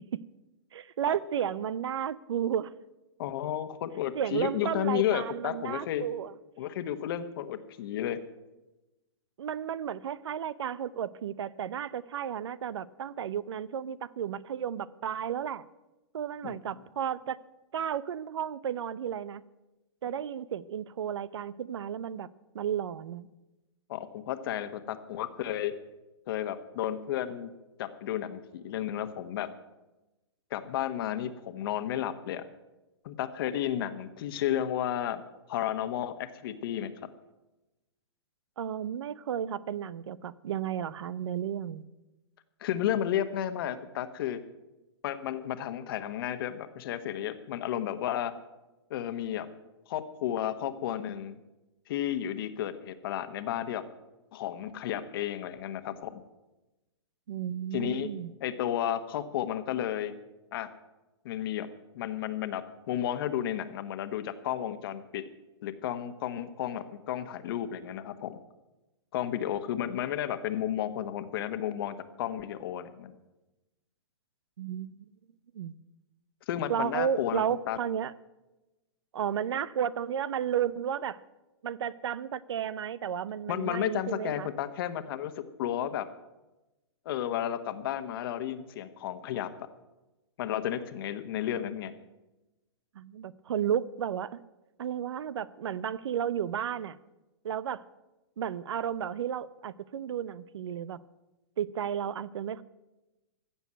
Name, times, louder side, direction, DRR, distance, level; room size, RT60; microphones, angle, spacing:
voice 1, 0.7-2.7 4.1-6.3 9.4-15.6 16.1-17.4 17.7-19.4 20.0-22.3 22.5-23.3 38.6-41.8 57.3-58.3 74.6-75.1 75.5-75.7 76.7-78.1 79.1-81.2 81.6-84.5 93.0-94.4 94.8-97.0 97.4-97.8 98.4-101.0 101.6-102.6, right 9 dB, 75° right, 20 dB, 0.7 m, -33 dB
voice 2, 3.2-6.0 6.6-8.2 16.4-16.6 23.9-25.7 26.3-27.5 27.8-29.5 30.5-32.5 33.0-35.2 35.5-36.9 42.6-44.4 45.0-48.3 48.9-49.5 49.9-51.4 51.9-53.8 54.3-56.2 57.7-58.1 58.4-60.1 60.5-60.7 61.2-61.7 61.9-65.2 65.6-68.4 69.1-73.1 76.5-77.8 83.5-85.3 85.6-86.0 87.0-89.5 90.4-91.9, left 11 dB, 55° left, 11 dB, 1.3 m, -32 dB
15.5 x 7.1 x 9.0 m, 1.0 s
hypercardioid pair, 140°, 14 cm